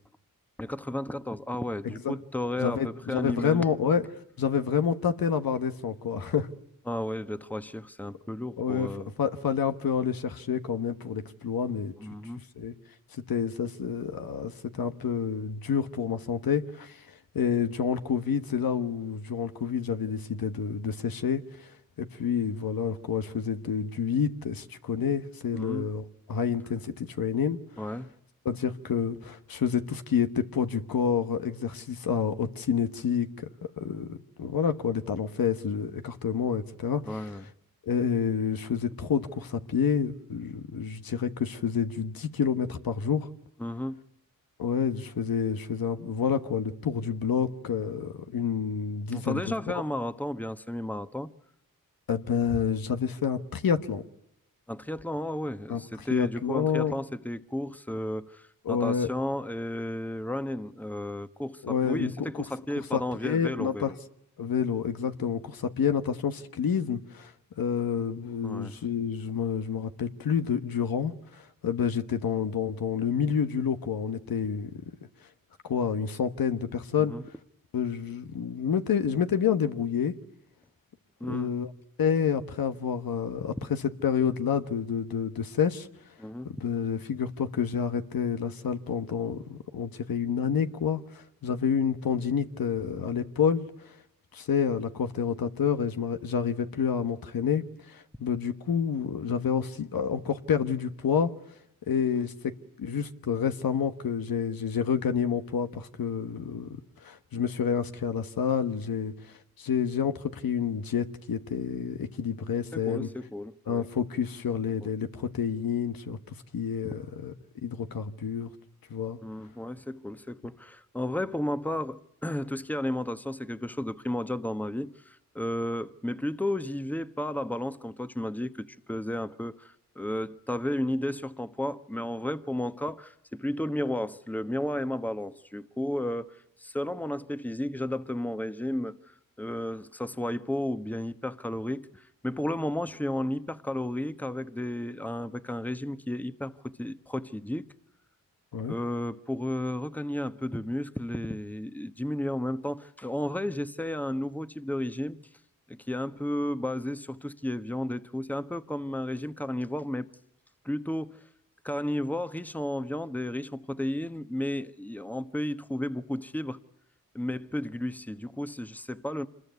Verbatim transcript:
Mais quatre-vingt-quatorze, ah ouais, du coup, Exact. tu aurais à J'avais, peu près un j'avais niveau. vraiment, ouais, j'avais vraiment tâté la barre des cent, quoi. Ah ouais, les trois chiffres, c'est un peu lourd pour. Ouais, euh, fa- fa- fallait un peu aller chercher quand même pour l'exploit, mais tu, tu mhm. sais, c'était ça, c'est- euh, c'était un peu dur pour ma santé. Et durant le Covid, c'est là où, durant le Covid, j'avais décidé de, de sécher. Et puis voilà, quoi, je faisais de- du HIIT, si tu connais, c'est le Mhm. High Intensity Training. Ouais. C'est-à-dire que je faisais tout ce qui était poids du corps, exercice à haute cinétique, euh, voilà quoi, les talons fesses, écartement, et cetera. Ouais, ouais. Et je faisais trop de courses à pied. Je, je dirais que je faisais du dix kilomètres par jour. Mhm. Ouais, je faisais, je faisais un- voilà quoi, le tour du bloc euh, une T'as dizaine de déjà fait un fois. marathon ou bien un semi-marathon? Eh ben, j'avais fait un triathlon. Un triathlon, ah ouais. Un C'était, du coup, un triathlon, triathlon, c'était course, euh, ouais, natation et running. euh, course à- ouais, oui, c'était cou- course à course, pied, course à pardon, vé- pied, vélo, vélo. natation, vélo, exactement. Course à pied, natation, cyclisme. Euh, Ouais. j'ai- je me, je me rappelle plus de, du rang. Eh ben, j'étais dans, dans, dans le milieu du lot, quoi. On était, euh, quoi, une centaine de personnes. Mhm. Euh, Je, je m'étais je m'étais bien débrouillé. Mhm. Euh, après, après avoir, euh, après cette période-là de, de, de, de sèche, Mhm. ben, figure-toi que j'ai arrêté la salle pendant, on dirait, une année, quoi. J'avais eu une tendinite euh, à l'épaule, tu sais, euh, la coiffe des rotateurs, et je m'arri- j'arrivais plus à m'entraîner. Ben, du coup, j'avais aussi euh, encore perdu du poids, et c'est juste récemment que j'ai j'ai- j'ai regagné mon poids parce que euh, je me suis réinscrit à la salle, j'ai j'ai j'ai entrepris une diète qui était équilibrée, C'est cool, saine, c'est cool. un Ouais, focus sur c'est les, les- cool. les protéines, sur tout ce qui est euh, hydrocarbures, tu tu vois. Hmm, ouais, c'est cool, c'est cool. En vrai, pour ma part, tout ce qui est alimentation, c'est quelque chose de primordial dans ma vie. Euh, mais plutôt, j'y vais pas à la balance, comme toi, tu m'as dit que tu pesais un peu. Tu avais une idée sur ton poids, mais en vrai, pour mon cas, c'est plutôt le miroir. Le miroir est ma balance. Du coup, euh, selon mon aspect physique, j'adapte mon régime, euh, que ça soit hypo ou bien hypercalorique. Mais pour le moment, je suis en hypercalorique avec des, avec un régime qui est hyper protéique Ouais. euh, pour euh, regagner un peu de muscle et diminuer en même temps. En vrai, j'essaie un nouveau type de régime qui est un peu basé sur tout ce qui est viande et tout. C'est un peu comme un régime carnivore, mais plutôt carnivore, riche en viande et riche en protéines, mais on peut y trouver beaucoup de fibres, mais peu de glucides. Du coup, c'est- je sais pas le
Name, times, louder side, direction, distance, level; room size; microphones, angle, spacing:
voice 1, 0.6-3.6 6.9-9.1 12.0-12.4 25.5-25.9 27.8-28.1 37.1-37.4 43.6-44.0 49.1-51.3 54.7-64.0 68.4-68.8 77.0-77.2 81.2-81.5 86.2-86.5 102.1-102.2 112.7-113.8 114.8-114.9 116.8-116.9 119.2-136.3 136.6-147.7 148.7-155.2 155.7-160.1 160.6-161.2 161.6-166.6 167.1-169.3, left 1 dB, 5° left, 1.2 m, -33 dB
voice 2, 1.8-2.2 2.6-4.0 4.4-6.5 8.6-8.9 9.2-11.9 12.6-12.7 13.3-17.0 17.3-21.7 22.0-26.0 26.3-27.6 28.4-33.5 33.8-37.2 37.9-43.3 44.6-49.4 49.7-49.8 52.1-54.0 55.7-55.8 56.1-57.0 58.6-59.1 61.6-62.3 62.9-63.9 64.4-67.3 67.6-74.7 75.6-77.1 77.7-80.1 81.3-81.7 82.0-85.9 86.4-93.7 94.3-101.4 101.9-106.8 107.0-109.1 109.6-113.1 113.7-117.3 117.6-118.5 118.9-119.2 148.5-148.7, left 7 dB, 75° left, 1.4 m, -28 dB
26.5 x 21.0 x 9.4 m
cardioid pair, 55°, 36 cm